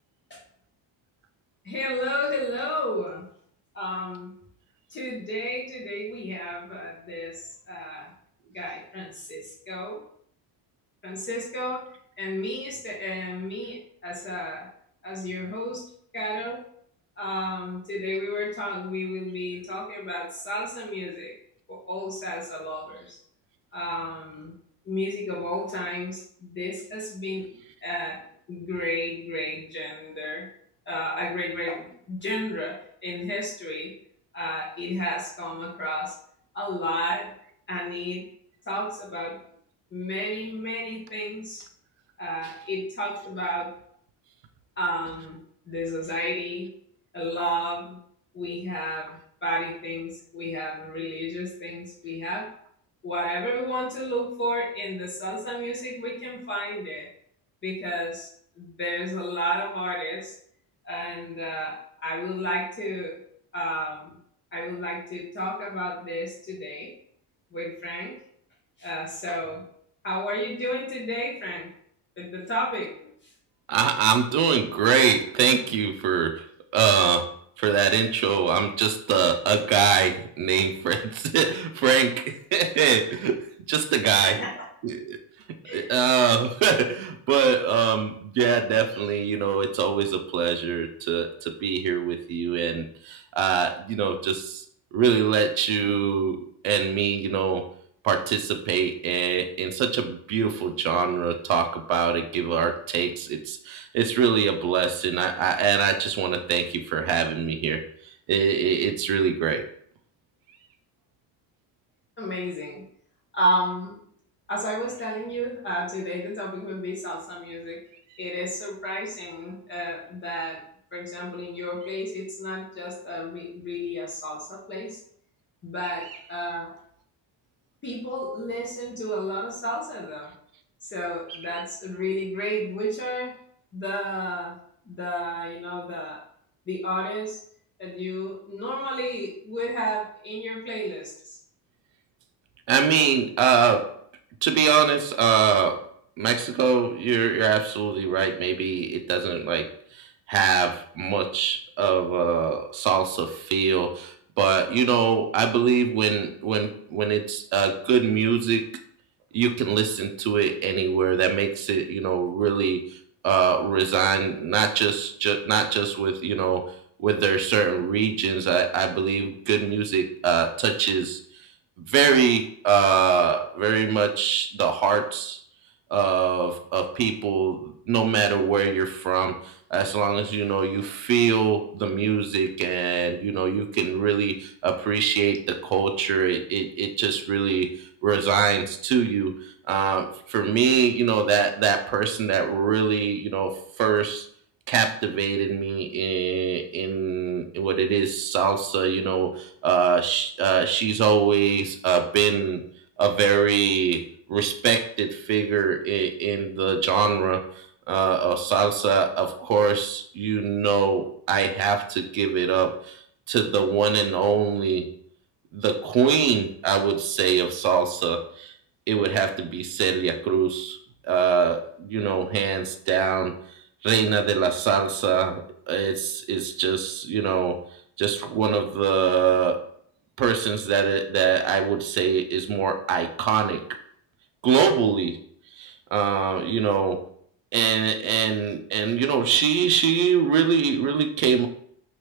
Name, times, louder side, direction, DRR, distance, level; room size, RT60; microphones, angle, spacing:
voice 1, 1.6-3.3 3.7-4.3 4.9-8.1 8.5-10.0 11.0-11.8 12.2-14.7 15.0-15.8 16.1-16.6 17.2-21.3 21.7-23.2 23.7-24.5 24.9-27.5 27.8-28.2 28.5-30.5 30.9-33.9 34.3-36.1 36.5-37.3 37.7-38.2 38.7-39.4 39.9-41.7 42.2-43.7 44.8-45.4 45.7-46.7 47.1-48.0 48.3-52.5 53.0-57.1 57.6-58.3 58.6-60.4 60.8-63.2 63.5-64.2 64.5-66.9 67.5-68.2 68.8-69.6 70.0-71.7 72.2-72.9 84.2-84.7 85.6-86.0 112.2-112.8 113.3-114.0 114.5-117.8 118.2-120.6 120.9-125.0 125.6-126.7 127.8-130.3 130.8-133.3 133.7-134.6 134.9-136.2 136.7-137.4 137.8-141.4, equal, 25° left, -3 dB, 0.5 m, -31 dB
voice 2, 73.7-76.4 76.7-77.3 77.6-84.4 84.8-85.2 85.7-94.6 94.9-97.6 98.0-107.8 108.3-109.6 142.7-143.9 144.4-145.8 146.2-149.7 150.3-158.6 159.3-162.8 163.2-166.7 167.0-171.2 171.9-175.4 175.9-187.7 188.0-194.3 194.7-202.6 203.0-204.0 204.3-207.4 207.9-213.0 213.3-214.9 215.5-218.5 218.9-220.8 221.1-223.3 223.8-227.6 228.0-229.6 230.2-233.6 234.4-235.2 235.6-237.0 237.5-241.5, right 7 dB, 75° right, 6 dB, 0.5 m, -23 dB
3.0 x 2.4 x 3.1 m, 0.63 s
cardioid pair, 165°, 44 cm